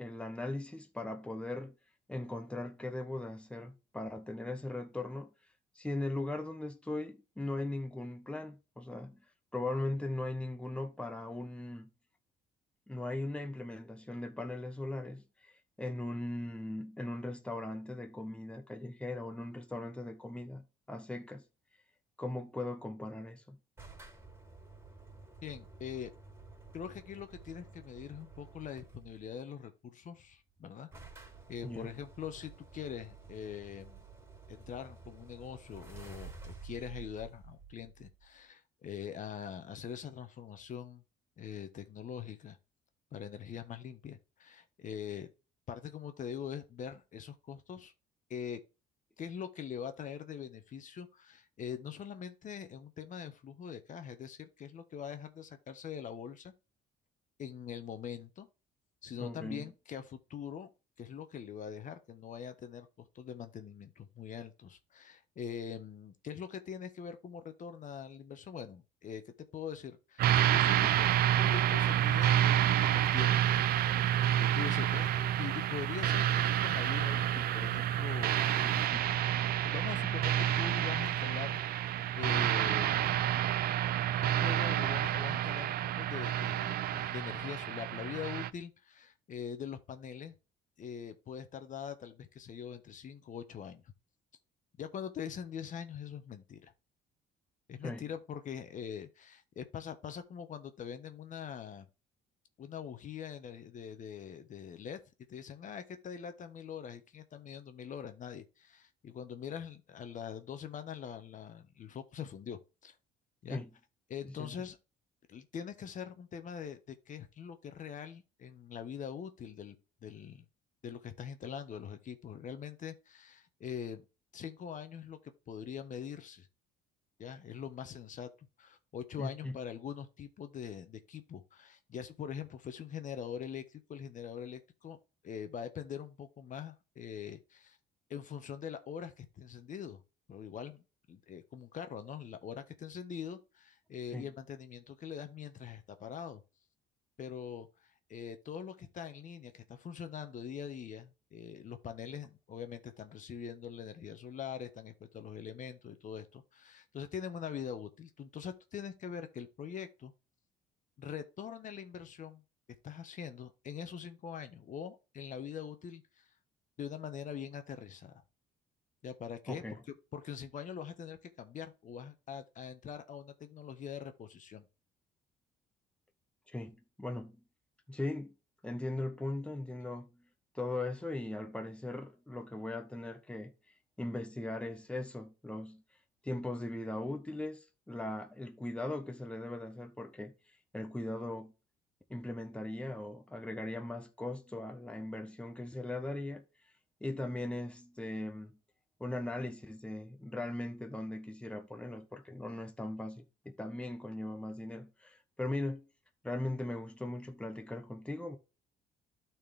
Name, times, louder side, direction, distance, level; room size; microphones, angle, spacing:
voice 1, 0.0-1.7 2.1-5.3 5.7-9.2 9.5-11.9 12.9-21.4 22.2-23.6 31.6-31.9 59.2-59.7 97.8-98.0 113.5-113.7 114.2-114.5 129.2-129.6 144.1-144.3 169.5-169.8 176.5-177.3 177.9-178.3 178.6-180.2 180.5-185.8 186.2-190.3 190.7-191.5 192.1-196.4 197.0-198.5 199.0-205.9 206.2-208.4, left 2 dB, 5° left, 1.3 m, -39 dB
sound 1, 23.8-29.3 30.3-30.4 30.6-30.7 30.9-38.4, right 4 dB, 15° right, 3.9 m, -52 dB
voice 2, 25.4-26.1 26.7-30.9 31.5-34.0 34.5-41.0 41.4-42.6 43.1-45.3 45.7-47.9 48.3-48.6 49.2-56.5 57.4-58.5 59.0-60.7 61.0-73.7 74.0-83.3 84.2-90.3 90.8-93.8 94.8-96.7 97.7-101.9 102.6-105.0 105.3-113.0 113.4-113.6 114.1-114.8 115.3-119.8 120.0-120.4 120.8-124.0 124.3-126.5 127.2-135.0 135.2-137.8 138.1-140.0 140.3-140.8 141.1-146.4 147.2-160.1 161.0-162.4 162.8-166.3 166.8-168.1 169.0-169.6 170.1-174.7, left 8 dB, 50° left, 1.3 m, -43 dB
sound 2, 70.2-88.5, right 12 dB, 65° right, 0.6 m, -29 dB
12.0 x 4.5 x 3.5 m
cardioid pair, 110°, 17 cm